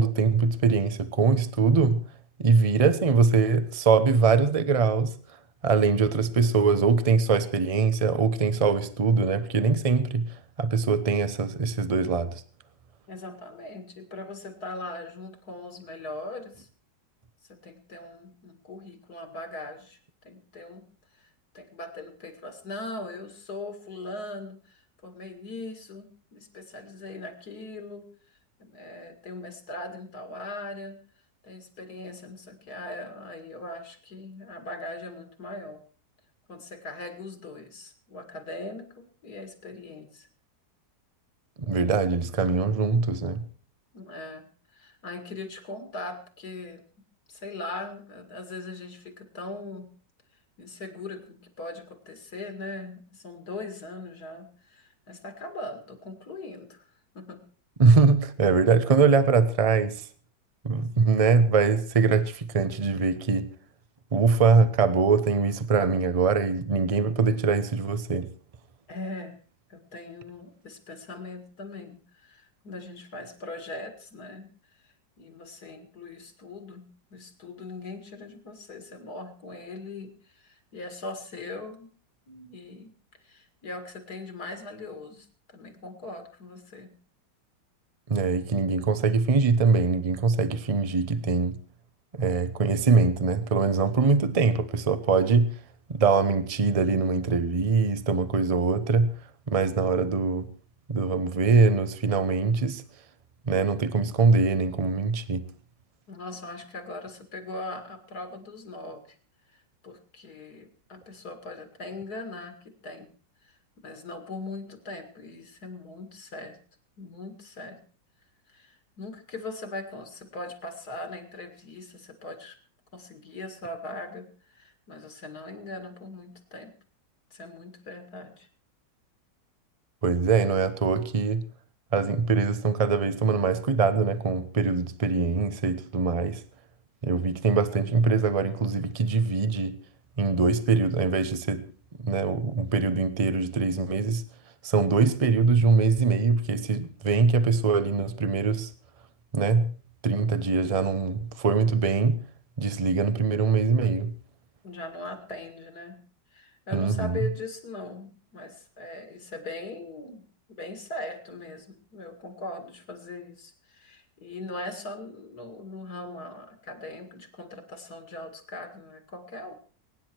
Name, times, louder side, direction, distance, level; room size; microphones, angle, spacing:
voice 1, 0.0-2.0 2.4-5.1 5.6-12.4 41.6-43.4 57.8-60.1 60.6-63.5 64.1-68.3 88.1-91.6 92.1-95.5 95.9-99.1 99.5-100.5 100.9-102.8 103.5-105.5 130.0-131.4 131.9-136.4 137.0-139.8 140.2-141.7 142.0-144.2 144.6-148.7 149.3-149.7 150.0-152.2 152.6-154.1 156.7-157.3, right 4 dB, 30° right, 0.7 m, -23 dB
voice 2, 13.1-16.7 17.5-20.0 20.2-20.9 21.1-21.3 21.5-28.1 28.6-31.0 31.4-35.8 36.5-40.3 43.9-44.5 44.7-46.8 47.3-50.0 50.6-56.9 57.1-57.4 68.9-69.4 69.7-74.5 74.8-81.9 82.3-82.9 83.2-86.9 106.1-109.2 109.5-113.1 113.4-113.6 113.8-116.6 117.0-117.8 118.5-122.6 122.9-126.7 127.3-128.5 154.6-156.0 156.3-169.5, left 2 dB, 60° left, 2.7 m, -40 dB
23.0 x 10.0 x 4.6 m
omnidirectional pair, 1.9 m